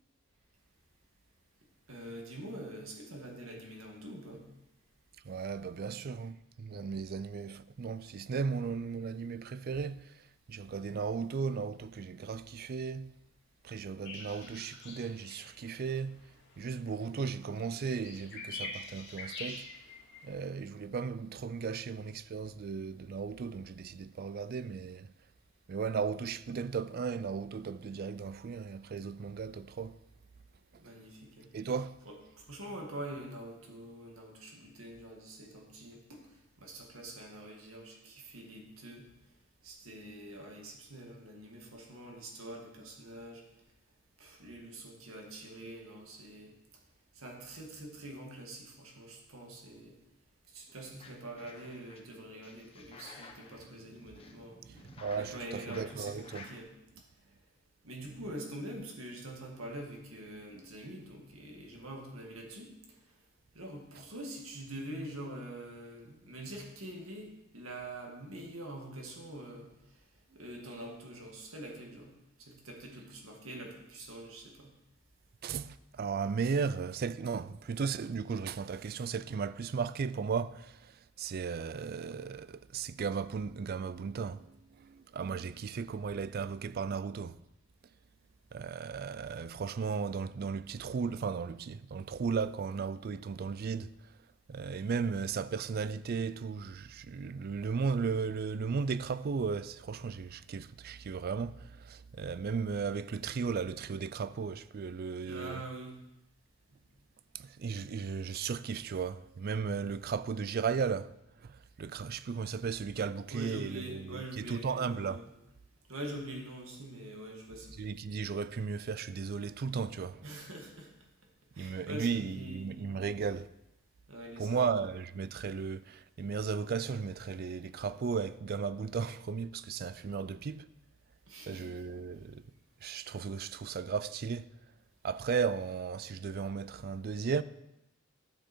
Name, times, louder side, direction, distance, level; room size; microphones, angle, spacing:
voice 1, 1.9-4.4 30.8-31.5 32.1-36.2 36.6-39.0 39.6-43.4 44.2-46.5 47.2-49.9 50.5-54.6 55.1-56.7 57.8-62.7 63.6-69.7 70.4-72.1 72.5-74.7 105.2-106.0 106.7-106.8 113.3-115.3 115.9-117.8 120.2-120.9 121.5-122.8 124.1-124.7 131.3-131.8, right 1 dB, 85° right, 2.0 m, -45 dB
voice 2, 5.3-10.1 10.5-13.1 13.6-16.2 16.6-19.7 20.2-25.1 25.7-30.0 31.5-31.9 54.7-56.5 75.4-80.9 81.2-87.4 88.5-93.9 94.5-105.6 107.3-111.1 111.4-115.2 117.8-120.2 121.6-123.5 124.4-130.7 131.5-132.4 132.8-134.5 135.0-137.4, right 5 dB, 45° right, 0.3 m, -35 dB
sound 1, 14.0-20.3, left 3 dB, 55° left, 2.0 m, -45 dB
sound 2, 50.7-52.0 52.4-56.6, left 3 dB, 25° left, 1.1 m, -53 dB
12.5 x 6.8 x 4.5 m
head